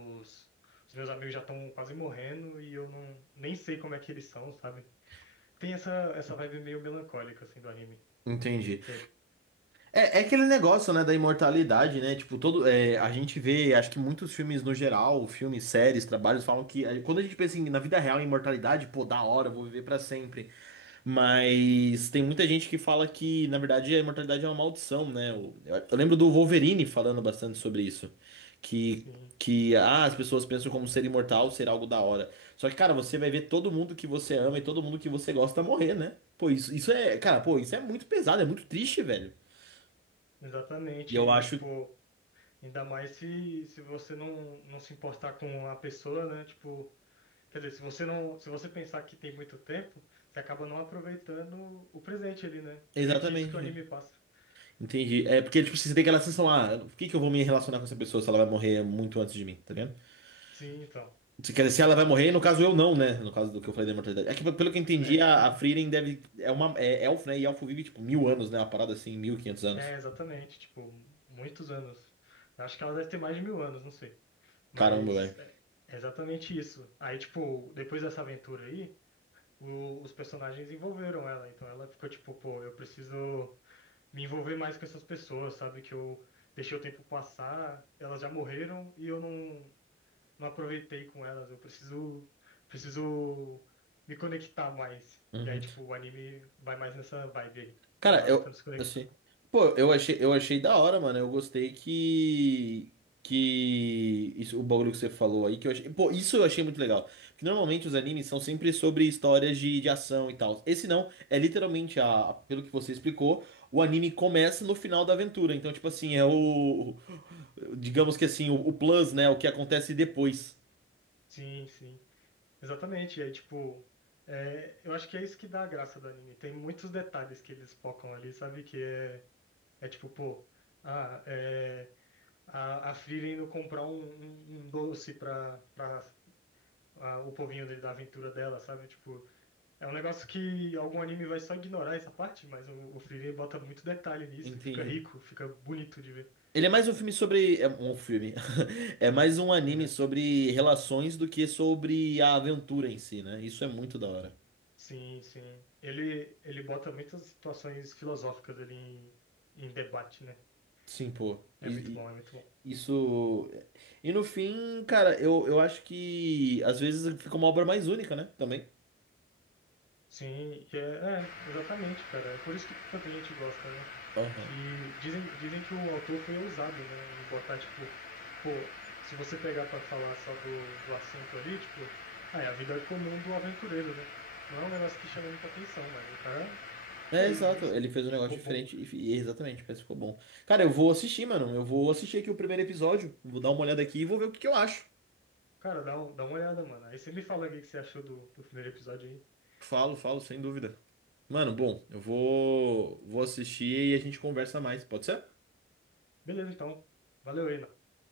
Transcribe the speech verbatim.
os, os meus amigos já estão quase morrendo e eu não nem sei como é que eles são, sabe? Tem essa, essa vibe meio melancólica, assim, do anime. Entendi. Que é- É, é aquele negócio, né, da imortalidade, né? Tipo, todo, é, a gente vê, acho que muitos filmes no geral, filmes, séries, trabalhos, falam que é, quando a gente pensa em, na vida real, em imortalidade, pô, da hora, eu vou viver pra sempre. Mas tem muita gente que fala que, na verdade, a imortalidade é uma maldição, né? Eu, eu lembro do Wolverine falando bastante sobre isso. Que, Sim. que ah, as pessoas pensam como ser imortal ser algo da hora. Só que, cara, você vai ver todo mundo que você ama e todo mundo que você gosta morrer, né? Pô, isso, isso é, cara, pô, isso é muito pesado, é muito triste, velho. E Exatamente. eu E, acho. tipo, ainda mais se, se você não, não se importar com a pessoa, né? Tipo, quer dizer, se você não, se você pensar que tem muito tempo, você acaba não aproveitando o presente ali, né? Meio que isso que o Exatamente. anime passa. Entendi. É porque, tipo, você tem aquela sensação, ah, por que que eu vou me relacionar com essa pessoa se ela vai morrer muito antes de mim, tá ligado? Sim, então. Se, quer dizer, se ela vai morrer, no caso eu não, né? No caso do que eu falei da imortalidade. É que, pelo que eu entendi, É, a, a Frieren deve. É uma. É elfo, né? E elfo vive, tipo, mil anos, né? Uma parada assim, mil e quinhentos anos. é exatamente, tipo, muitos anos. Acho que ela deve ter mais de mil anos, não sei. Caramba, Mas velho. é é exatamente isso. Aí, tipo, depois dessa aventura aí, o- os personagens envolveram ela. Então ela ficou tipo, pô, eu preciso me envolver mais com essas pessoas, sabe? Que eu deixei o tempo passar, elas já morreram e eu não, não aproveitei com elas. Eu preciso, preciso me conectar mais. E aí, Uhum. tipo, o anime vai mais nessa vibe aí. Cara, Dela eu. tentando se conectar. Assim. Pô, eu achei, eu achei da hora, mano. Eu gostei que. Que. Isso, o bagulho que você falou aí, que eu achei. Pô, isso eu achei muito legal. Porque normalmente os animes são sempre sobre histórias de, de ação e tal. Esse não, é literalmente, a, pelo que você explicou, o anime começa no final da aventura. Então, tipo assim, é o. Digamos que assim, o, o plus, né? O que acontece depois. Sim, sim. Exatamente. E aí, tipo, é, eu acho que é isso que dá a graça do anime. Tem muitos detalhes que eles focam ali, sabe? Que é, é tipo, pô, ah, é, a, a Frieren indo comprar um, um- um doce pra, pra a- o povinho dele, da aventura dela, sabe? Tipo, é um negócio que algum anime vai só ignorar essa parte, mas o, o Frieren bota muito detalhe nisso, e fica Entendi. rico, fica bonito de ver. Ele é mais um filme sobre. É um filme. É mais um anime sobre relações do que sobre a aventura em si, né? Isso é muito da hora. Sim, sim. Ele, ele bota muitas situações filosóficas ali em, em debate, né? Sim, pô. É muito E- bom, é muito bom. e- isso. E no fim, cara, eu, eu acho que às vezes fica uma obra mais única, né? Também. Sim, e é, é, exatamente, cara. É por isso que tanta gente gosta, né? Aham. E dizem, dizem que o autor foi ousado, né? Em botar, tipo, pô, se você pegar pra falar só do, do assunto ali, tipo, ah, é a vida comum do aventureiro, né? Não é um negócio que chama muita atenção, mas o cara É, fez exato. e, Ele fez um e negócio ficou bom. diferente e, e exatamente, parece que ficou bom. Cara, eu vou assistir, mano. Eu vou assistir aqui o primeiro episódio. Vou dar uma olhada aqui e vou ver o que que eu acho. Cara, dá, um- dá uma olhada, mano. Aí você me fala o que que você achou do, do primeiro episódio aí. Falo, falo, sem dúvida. Mano, bom, eu vou, vou assistir e a gente conversa mais. Pode ser? Beleza, então. Valeu aí, mano.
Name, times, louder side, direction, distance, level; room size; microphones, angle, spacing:
voice 1, 0.0-8.0 8.9-9.0 29.1-29.3 40.4-41.9 42.4-46.8 47.5-49.9 50.1-54.1 54.3-54.6 60.5-61.1 62.1-62.5 65.0-65.2 69.7-74.1 74.4-75.5 75.9-78.9 79.6-86.2 86.6-89.7 90.4-93.6 94.1-97.7 98.1-98.3 98.7-98.8 121.3-122.0 122.6-123.8 124.3-129.2 129.9-130.4 130.8-131.9 132.5-136.1 137.0-139.2 139.8-146.2 149.7-149.9 154.8-159.1 159.5-160.3 161.6-162.4 170.1-177.9 178.4-178.7 179.0-184.1 184.5-186.6 187.2-188.6 195.6-199.2 199.5-199.6 206.3-206.8 207.2-207.7, left 1 dB, 80° left, 2.1 m, -40 dB
voice 2, 8.3-9.0 9.9-29.0 29.4-36.1 36.4-39.3 41.1-41.6 53.0-53.7 54.8-59.9 60.5-60.6 61.4-69.8 74.8-75.3 95.3-95.7 98.0-98.5 98.8-99.0 99.5-102.9 103.2-120.5 144.5-144.8 146.5-154.3 160.9-162.0 162.6-163.6 164.0-168.6 174.2-174.5 187.1-190.2 190.5-194.8 199.7-200.7 201.3-205.2, right 3 dB, 65° right, 0.7 m, -27 dB
sound 1, 171.2-187.7, left 4 dB, 50° left, 1.9 m, -45 dB
14.5 x 5.9 x 2.4 m
head